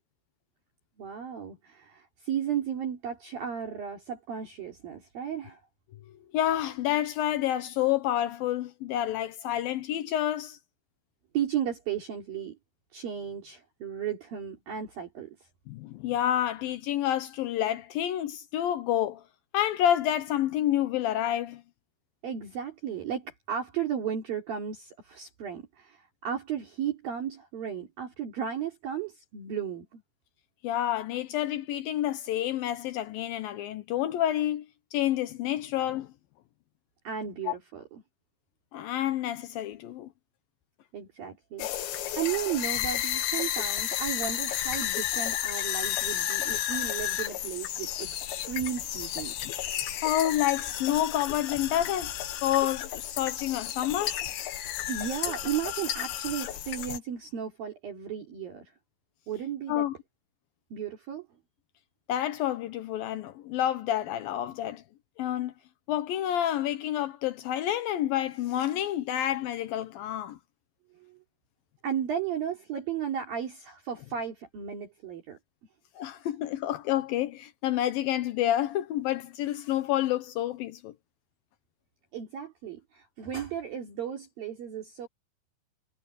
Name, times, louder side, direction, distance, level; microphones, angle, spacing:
voice 1, 1.0-5.6 11.3-12.6 12.9-15.4 22.2-30.0 37.0-37.8 40.9-41.7 41.9-49.3 54.9-58.6 59.3-59.9 60.7-61.3 71.0-71.2 71.8-75.4 76.0-76.1 82.1-85.1, right 8 dB, 50° right, 4.5 m, -34 dB
voice 2, 6.3-10.6 15.7-19.2 19.5-21.6 30.6-34.7 34.9-36.1 37.5-37.6 38.7-40.1 50.0-54.2 59.7-60.0 62.1-64.8 65.2-65.5 65.9-70.4 76.0-80.9, left 12 dB, 90° left, 2.0 m, -29 dB
sound 1, 41.6-57.0, left 12 dB, 70° left, 3.7 m, -32 dB
omnidirectional pair, 5.5 m